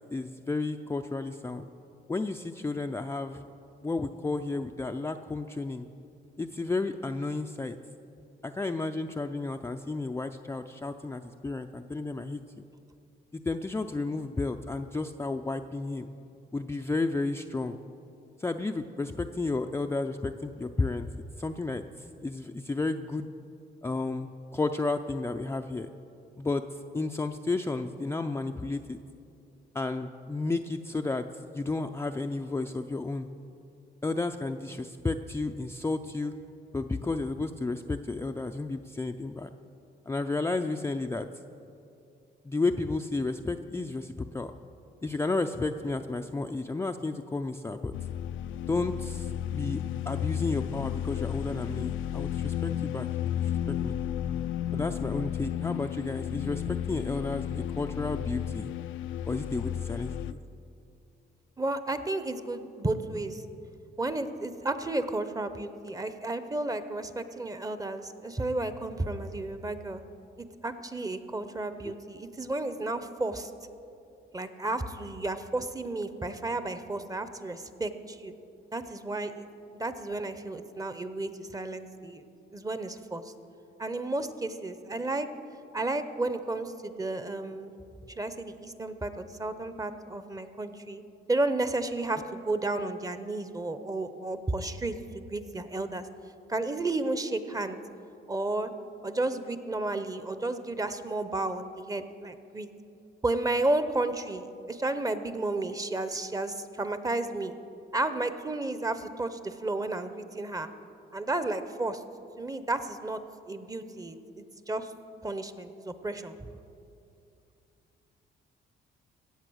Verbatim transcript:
is very culturally sound. When you see children that have what we call here with that lack home training, it's a very annoying sight. I can't imagine traveling out and seeing a white child shouting at his parents and telling them I hate you. The temptation to remove belt and just start wiping him would be very, very strong. So I believe respecting your elders, respecting your parents, it's something that it's, it's, it's a very good um, cultural thing that we have here. But in some situations, they now manipulate it and make it so that you don't have any voice of your own. Elders can disrespect you, insult you, but because you're supposed to respect your elders, you won't be able to say anything bad. And I've realized recently that the way people say respect is reciprocal. If you cannot respect me at my small age, I'm not asking you to call me sir, but don't be abusing your power because you're older than me. I will disrespect you back, disrespect me. But that's my own take. How about you guys? Is respecting your elders a cultural beauty, or is it a way to silence it? Well, I think it's good both ways. When it, it's actually a cultural beauty, I, I feel like respecting your elders, especially where I come from as a Yoruba girl, it's actually a cultural beauty. It is when it's now forced. Like, I have to, you are forcing me by fire, by force, I have to respect you. That is why, it, that is when I feel it's now a way to silence you. It's when it's forced. And in most cases, I like, I like when it comes to the, um, should I say the eastern part or the southern part of my country, they don't necessarily have to go down on their knees or, or, or prostrate to greet their elders. Can easily even shake hands or or just greet normally or just give that small bow on the head, like greet. But in my own country, especially my big mommy, she has she has traumatized me. I have my two knees have to touch the floor when I'm greeting her. And that's like forced. To me, that is not a beauty. It's just punishment, it's oppression.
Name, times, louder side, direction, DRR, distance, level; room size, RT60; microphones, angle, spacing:
voice 1, 0.1-1.7 2.1-3.4 3.8-5.9 6.4-7.8 8.4-12.4 13.3-16.1 16.5-17.8 18.4-21.1 21.4-21.8 22.2-23.3 23.8-25.9 26.4-29.0 29.7-31.3 31.5-33.3 34.0-36.3 36.7-39.5 40.1-41.3 42.4-44.5 45.0-47.9 48.7-53.1 53.4-54.0 54.7-58.7 59.3-60.4 71.8-71.9, left 3 dB, 15° left, 4 dB, 0.4 m, -32 dB
sound 1, 47.9-60.3, left 10 dB, 85° left, 0.4 m, -33 dB
voice 2, 61.6-63.4 64.0-70.0 70.4-73.5 74.3-78.3 78.7-79.5 79.7-82.2 82.5-83.3 83.8-85.3 85.7-87.7 88.2-91.0 91.3-96.1 96.5-97.8 98.3-98.7 99.0-102.7 103.2-107.5 107.9-110.7 111.1-112.0 112.4-113.2 113.5-114.9 115.2-116.3, right 2 dB, 15° right, 11 dB, 0.8 m, -32 dB
16.5 x 7.7 x 6.3 m, 2.6 s
cardioid pair, 90°, 20 cm